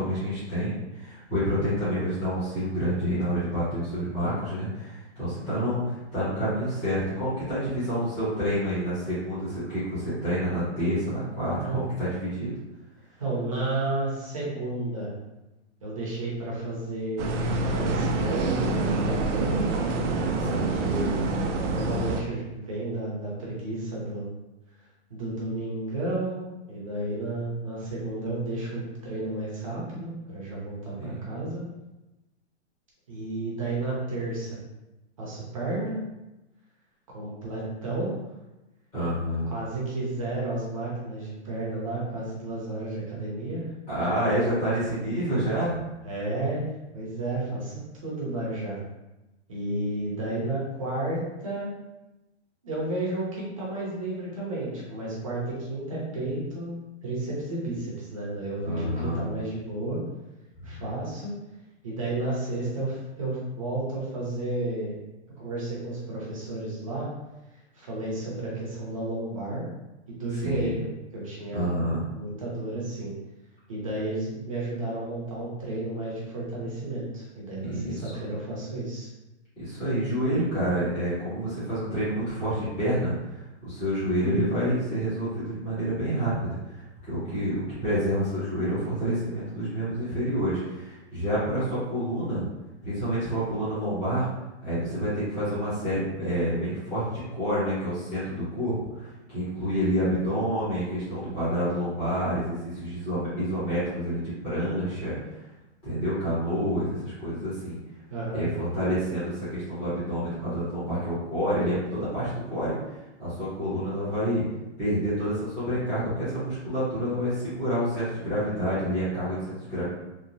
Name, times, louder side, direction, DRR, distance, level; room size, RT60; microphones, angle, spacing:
voice 1, 0.0-12.5 20.4-20.8 31.0-31.2 38.9-39.5 43.9-45.8 58.6-59.3 60.7-60.9 70.4-70.8 71.5-72.0 77.6-78.0 79.6-92.4 92.8-94.3 94.6-105.2 105.8-107.8 108.3-114.4 114.8-119.8, equal, 10° left, -14 dB, 0.7 m, -28 dB
voice 2, 13.2-15.1 15.8-19.7 20.4-21.3 21.7-24.3 25.1-26.4 26.7-31.6 33.1-34.6 35.2-36.0 37.1-38.1 39.5-43.7 46.0-46.6 46.9-48.8 49.5-51.7 52.6-60.0 60.6-61.3 61.8-65.0 65.4-67.1 67.7-69.7 70.1-70.9 71.1-71.8 72.1-73.1 73.7-79.1 108.1-108.5, right 2 dB, 30° right, -5 dB, 0.6 m, -32 dB
sound 1, 17.2-22.2, right 3 dB, 90° right, 0.5 m, -26 dB
3.0 x 2.0 x 2.5 m, 1.0 s
hypercardioid pair, 180°, 35 cm